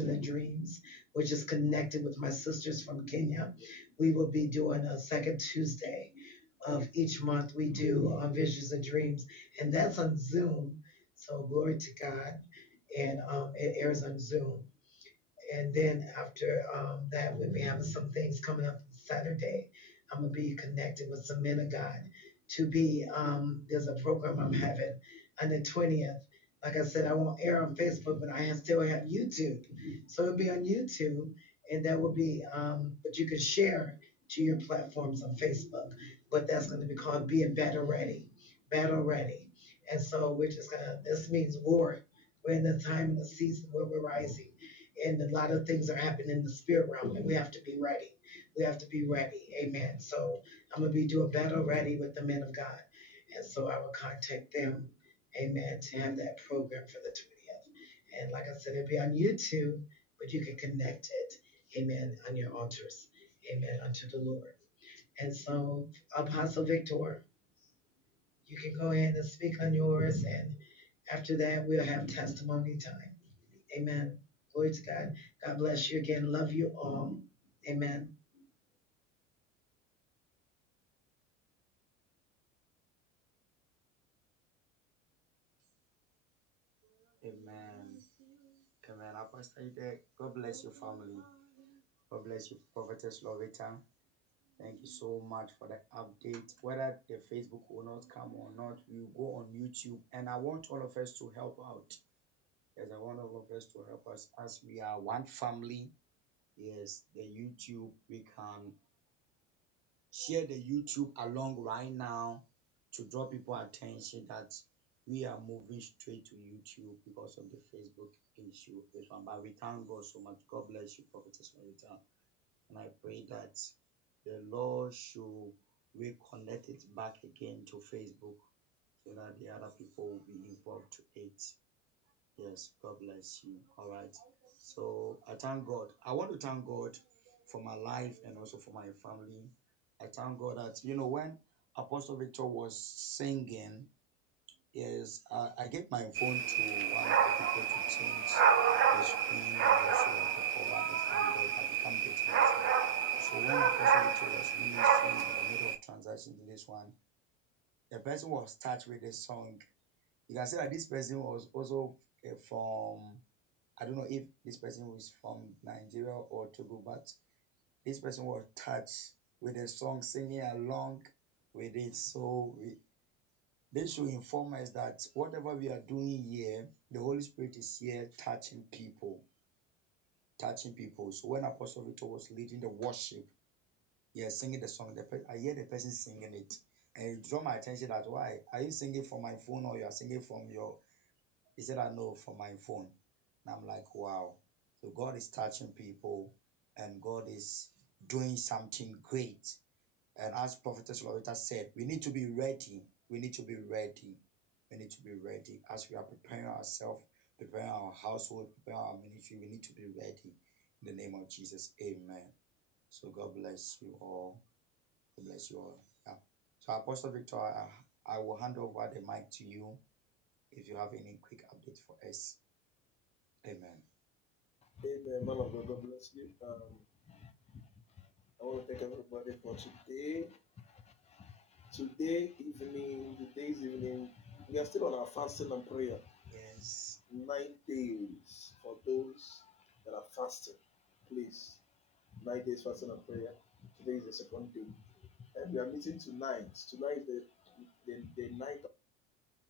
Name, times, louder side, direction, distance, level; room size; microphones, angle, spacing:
voice 1, 0.0-10.8 11.2-12.6 12.9-14.6 15.4-18.8 19.0-26.2 26.6-31.3 31.6-33.9 34.3-42.0 42.4-54.9 55.3-57.1 57.5-59.8 60.2-61.3 61.7-63.0 63.4-64.5 64.8-67.2 68.5-70.5 71.1-73.1 73.7-74.2 74.5-77.2 77.6-78.1, left 2 dB, 85° left, 1.3 m, -34 dB
voice 2, 87.2-91.8 92.1-93.8 94.6-102.0 102.8-105.9 106.6-108.7 110.1-112.4 112.9-114.6 115.1-118.1 118.4-122.0 122.7-123.7 124.3-125.5 125.9-128.3 129.1-130.9 131.2-131.5 132.4-139.5 140.0-141.4 141.7-143.9 144.7-148.4 148.9-152.7 153.2-156.9 157.9-159.6 160.3-161.9 162.2-163.2 163.8-167.1 167.8-169.1 169.4-171.0 171.5-172.8 173.7-179.2 180.4-183.2 184.1-186.6 186.9-190.8 191.6-192.9 193.4-194.3 194.8-196.3 196.8-197.7 198.1-199.6 200.2-204.2 204.7-207.0 207.4-210.3 210.8-212.3 212.9-214.4 215.2-216.2 216.6-219.8 220.5-222.3 223.4-223.8 236.3-237.0, right 8 dB, 45° right, 1.1 m, -42 dB
sound 1, 146.2-155.8, right 8 dB, 30° right, 0.8 m, -29 dB
voice 3, 224.8-227.6 228.0-228.1 228.4-230.4 230.6-236.7 237.1-239.6 239.9-240.6 241.1-241.6 242.1-244.7 245.3-248.7, left 6 dB, 15° left, 0.7 m, -41 dB
4.2 x 3.5 x 2.4 m
figure-of-eight pair, 70°, 39 cm